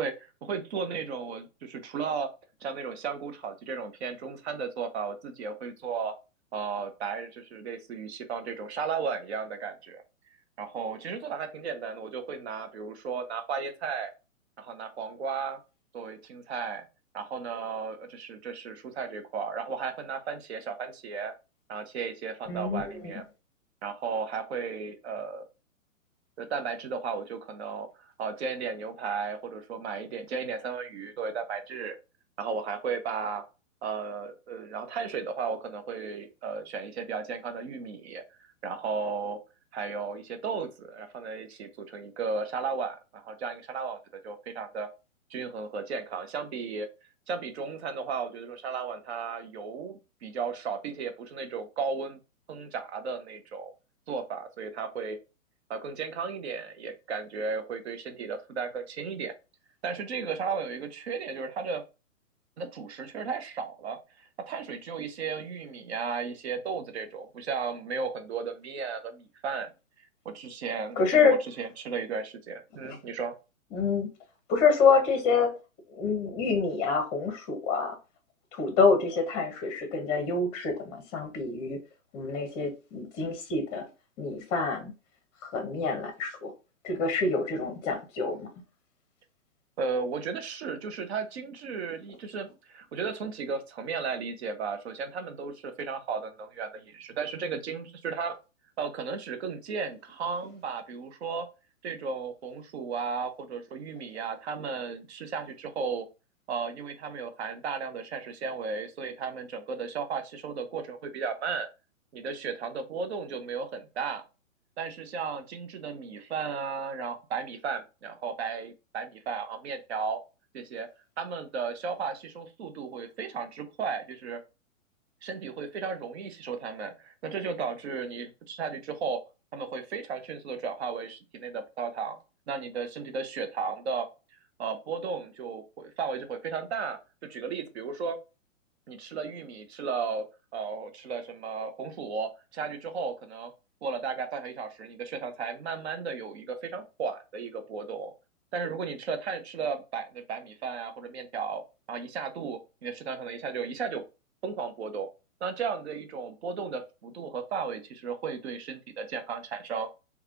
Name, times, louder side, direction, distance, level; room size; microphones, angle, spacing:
voice 1, 0.0-2.3 2.6-6.1 6.5-10.0 10.6-14.1 14.6-15.6 15.9-16.9 17.1-21.3 21.7-23.2 23.8-25.4 26.4-32.0 32.4-33.4 33.8-38.2 38.6-39.4 39.7-44.0 44.2-44.9 45.3-46.9 47.3-52.2 52.5-53.7 54.1-55.2 55.7-59.3 59.8-61.8 62.6-69.7 70.2-73.3 89.8-98.3 98.8-101.5 101.8-106.1 106.5-111.7 112.1-114.2 114.8-120.2 120.5-120.9 121.2-124.4 125.2-129.2 129.5-132.2 132.5-134.1 134.6-137.0 137.3-138.2 138.9-140.3 140.5-143.5 143.8-148.1 148.5-151.6 151.9-154.0 154.4-155.1 155.4-159.9, right 5 dB, 50° right, 0.7 m, -34 dB
voice 2, 22.5-22.8 71.0-71.4 73.7-74.1 74.5-75.5 75.9-77.9 78.5-81.8 82.1-83.8 84.2-84.9 85.5-86.5 86.8-88.5, left 4 dB, 25° left, 0.8 m, -26 dB
3.2 x 2.3 x 2.4 m
hypercardioid pair, 130°, 41 cm